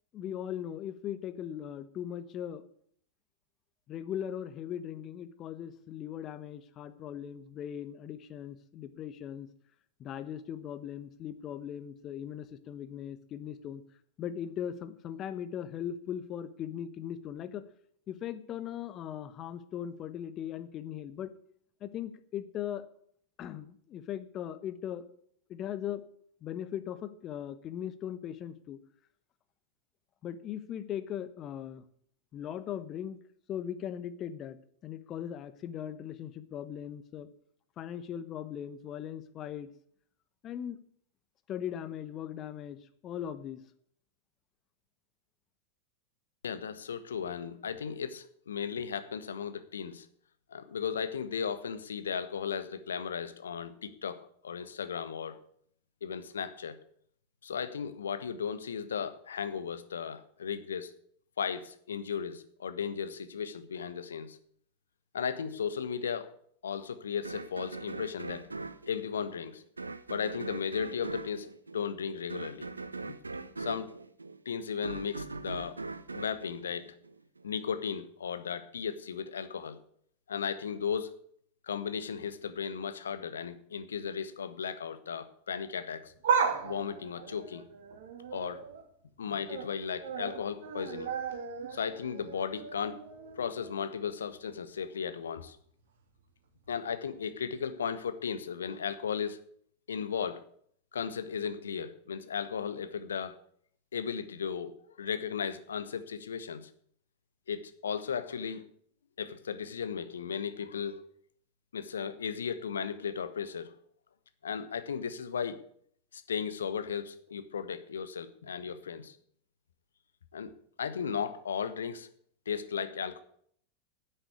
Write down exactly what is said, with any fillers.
We all know if we take a, l- uh, too much uh, regular or heavy drinking, it causes liver damage, heart problems, brain addictions, depressions, digestive problems, sleep problems, uh, immune system weakness, kidney stones. But it uh, some sometimes it uh, helpful for kidney kidney stone, like a effect on a uh, harm stone, fertility, and kidney health. But I think it uh, effect uh, it uh, it has a benefit of a uh, kidney stone patients too. But if we take a uh, lot of drink, so we can addicted that, and it causes accident, relationship problems, uh, financial problems, violence, fights, and study damage, work damage, all of this. Yeah, that's so true. And I think it's mainly happens among the teens uh, because I think they often see the alcohol as the glamorized on TikTok or Instagram or even Snapchat. So I think what you don't see is the hangovers, the regrets, fights, injuries, or dangerous situations behind the scenes. And I think social media also creates a false impression that everyone drinks. But I think the majority of the teens don't drink regularly. Some teens even mix the vaping, that nicotine or the T H C with alcohol. And I think those combination hits the brain much harder and increase the risk of blackout, the panic attacks, vomiting or choking, or might it be like alcohol poisoning. So I think the body can't process multiple substances safely at once. And I think a critical point for teens is when alcohol is involved, consent isn't clear. Means alcohol affect the ability to recognize unsafe situations. It also actually affects the decision making. Many people it's uh, easier to manipulate or pressure. And I think this is why staying sober helps you protect yourself and your friends. And I think not all drinks taste like alcohol.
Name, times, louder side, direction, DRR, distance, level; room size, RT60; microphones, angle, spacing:
voice 1, 0.1-2.6 3.9-9.5 10.0-13.8 14.2-17.6 18.1-21.3 21.8-22.8 23.4-25.1 25.5-26.0 26.4-28.8 30.2-31.8 32.3-33.2 33.5-34.6 34.8-37.3 37.8-39.7 40.4-40.8 41.5-43.6, left 10 dB, 30° left, 12 dB, 1.1 m, -39 dB
voice 2, 46.4-50.1 50.5-55.4 56.0-56.8 57.4-60.9 61.4-64.4 65.1-66.3 66.6-68.5 68.9-69.6 70.1-72.7 73.6-73.9 74.4-75.8 76.1-76.9 77.4-79.8 80.3-81.1 81.6-86.1 86.6-87.7 88.3-88.6 89.2-91.1 91.7-95.6 96.7-99.4 99.9-100.4 100.9-103.4 103.9-106.7 107.5-108.6 109.2-111.0 111.7-113.7 114.4-115.6 116.1-119.2 120.3-120.5 120.8-122.1 122.5-123.2, left 7 dB, 65° left, 11 dB, 1.1 m, -35 dB
sound 1, 67.2-77.5, right 3 dB, 80° right, 0.7 m, -41 dB
sound 2, 86.0-88.9 89.2-89.7 90.0-93.9 94.3-94.4 95.4-95.5, right 6 dB, 55° right, 1.8 m, -35 dB
10.5 x 8.1 x 9.5 m, 0.63 s
figure-of-eight pair, 90°, 0 cm